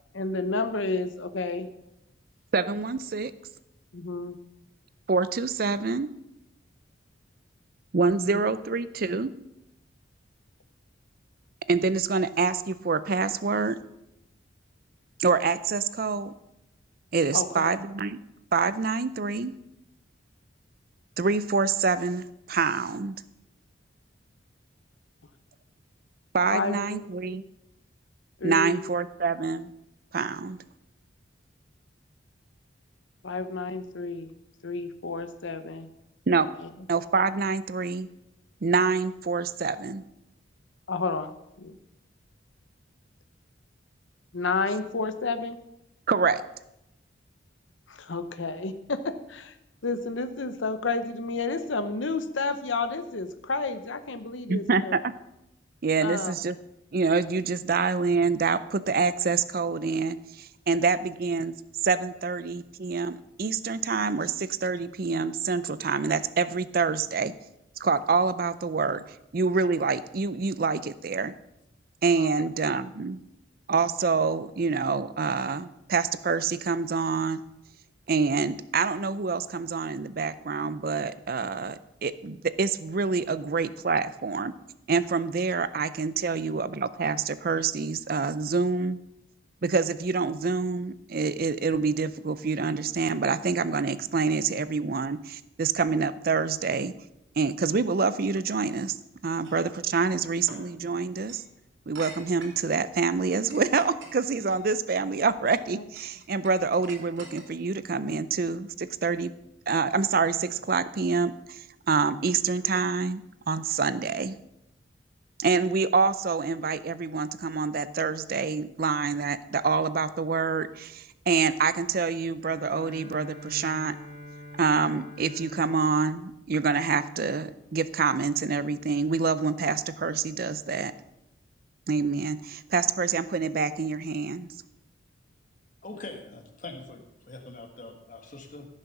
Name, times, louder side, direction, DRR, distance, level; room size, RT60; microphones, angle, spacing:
voice 1, 0.1-1.7 3.9-4.4 8.3-8.4 17.3-17.7 26.5-27.4 28.4-28.8 33.2-34.3 34.6-35.9 36.6-36.7 40.9-41.7 44.3-45.6 47.9-49.6 49.8-54.9 56.0-56.3 72.1-72.3 105.7-105.8, left 3 dB, 80° left, 11 dB, 0.9 m, -31 dB
voice 2, 2.5-3.3 5.1-6.1 7.9-9.3 11.7-13.8 15.2-16.3 17.1-18.2 18.5-19.5 21.2-23.2 26.3-27.4 28.4-29.7 30.1-30.6 36.3-36.5 36.9-38.1 38.6-40.0 46.1-46.4 54.5-55.1 55.8-56.6 56.9-61.5 61.8-67.3 67.8-71.3 72.0-73.2 73.7-77.4 78.1-84.5 84.9-89.0 89.6-96.9 97.4-99.0 99.2-101.4 101.9-109.3 109.7-114.4 115.4-124.0 124.6-130.9 131.9-134.5, right 4 dB, 50° right, 15 dB, 0.5 m, -26 dB
sound 1, 99.4-99.6 100.5-100.6 101.2-101.4 101.9-102.7 103.3-104.6 105.3-105.6 106.0-107.7, right 3 dB, 80° right, 2.8 m, -45 dB
Bowed string instrument, 122.4-127.7, equal, 25° right, 2.6 m, -46 dB
voice 3, 135.8-138.7, left 2 dB, 40° left, 4 dB, 1.6 m, -43 dB
14.5 x 6.5 x 5.9 m, 0.87 s
head